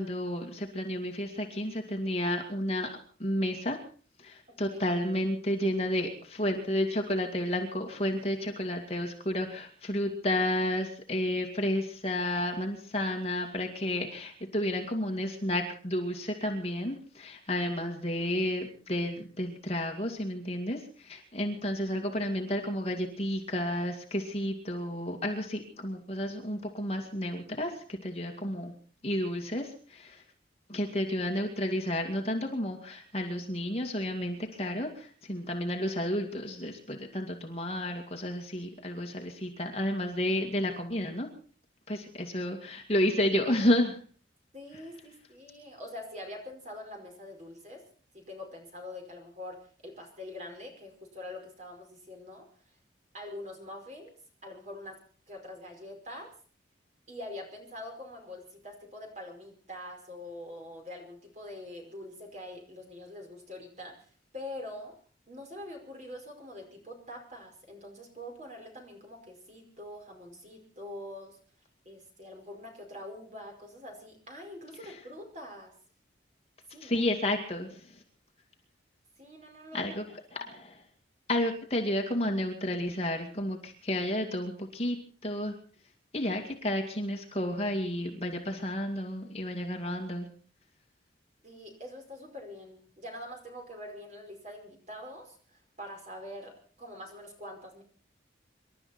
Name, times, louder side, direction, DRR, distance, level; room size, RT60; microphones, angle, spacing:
voice 1, 0.0-2.9 3.2-3.8 4.2-27.7 28.0-28.7 29.0-30.2 30.7-41.3 41.9-44.0 76.8-78.0 79.7-80.0 80.5-80.8 81.3-85.0 85.2-85.5 86.1-90.3, left 1 dB, 30° left, 2 dB, 2.3 m, -31 dB
voice 2, 4.5-4.8 44.5-47.8 48.1-52.5 53.1-54.1 54.4-55.0 55.3-56.3 57.1-64.0 64.3-64.9 65.3-71.4 71.8-75.7 76.7-77.1 79.2-79.9 80.3-80.5 91.4-97.8, left 1 dB, 40° right, 2 dB, 5.1 m, -44 dB
26.5 x 12.5 x 4.4 m, 0.43 s
head